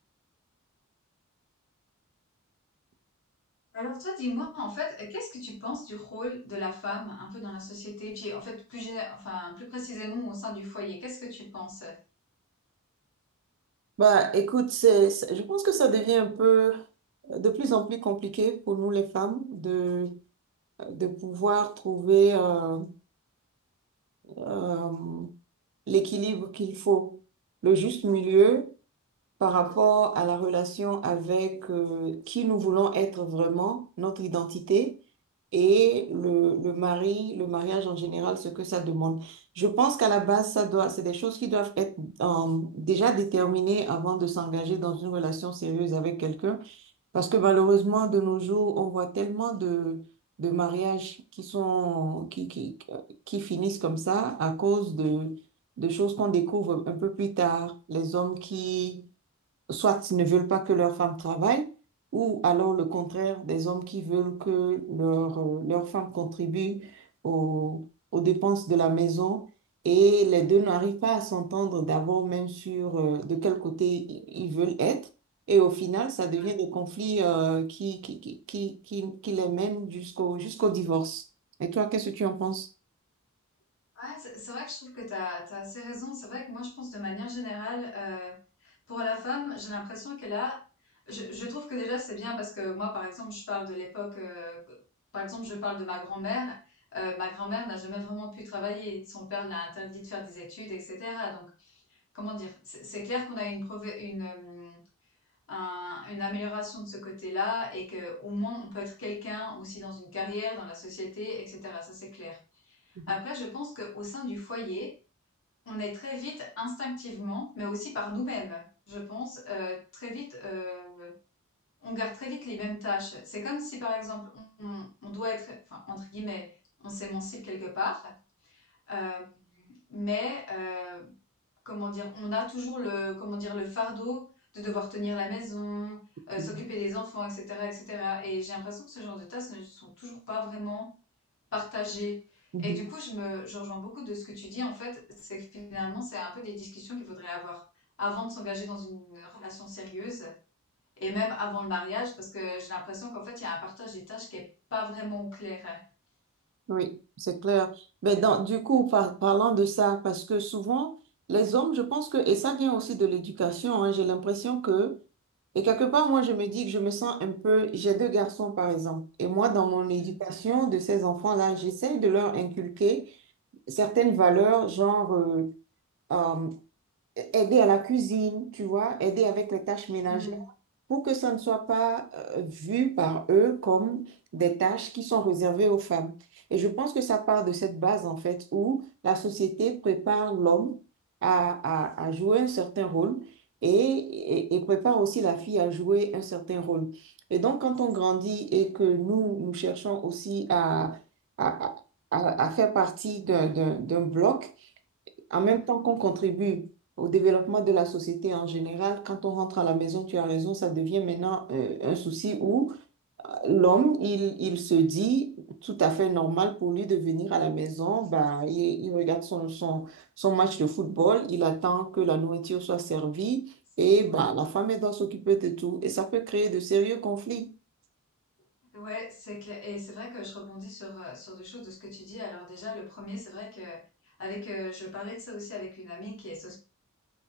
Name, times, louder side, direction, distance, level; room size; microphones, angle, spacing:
voice 1, 3.7-12.0 76.4-76.5 84.0-88.4 88.6-90.6 91.1-94.8 95.1-96.6 96.9-101.5 102.1-104.8 105.5-112.4 113.1-114.9 115.7-121.1 121.8-126.5 126.8-128.2 128.9-131.2 131.7-134.3 134.5-136.0 136.3-140.9 141.5-142.3 142.6-147.6 148.0-150.4 151.0-155.9 170.0-170.2 180.1-180.5 205.4-205.6 228.7-233.8 234.2-236.6, left 3 dB, 65° left, 0.9 m, -36 dB
voice 2, 14.0-16.8 17.3-20.2 20.8-22.9 24.4-25.3 25.9-27.2 27.6-28.7 29.4-35.0 35.5-46.7 47.1-50.1 50.4-55.3 55.8-59.1 59.7-61.7 62.1-66.9 67.2-67.8 68.1-69.5 69.8-75.1 75.5-81.2 81.6-82.7 113.0-113.1 136.4-136.6 142.5-142.8 156.7-157.7 158.0-160.9 161.3-165.0 165.5-173.0 173.7-175.5 176.1-176.6 177.2-180.4 180.9-186.1 186.5-190.8 191.2-193.3 193.6-196.9 197.3-201.0 201.4-201.8 202.1-204.5 205.3-206.7 207.0-212.8 213.2-215.3 215.6-223.5 223.8-227.5, right 6 dB, 60° right, 0.3 m, -26 dB
2.5 x 2.4 x 2.7 m
head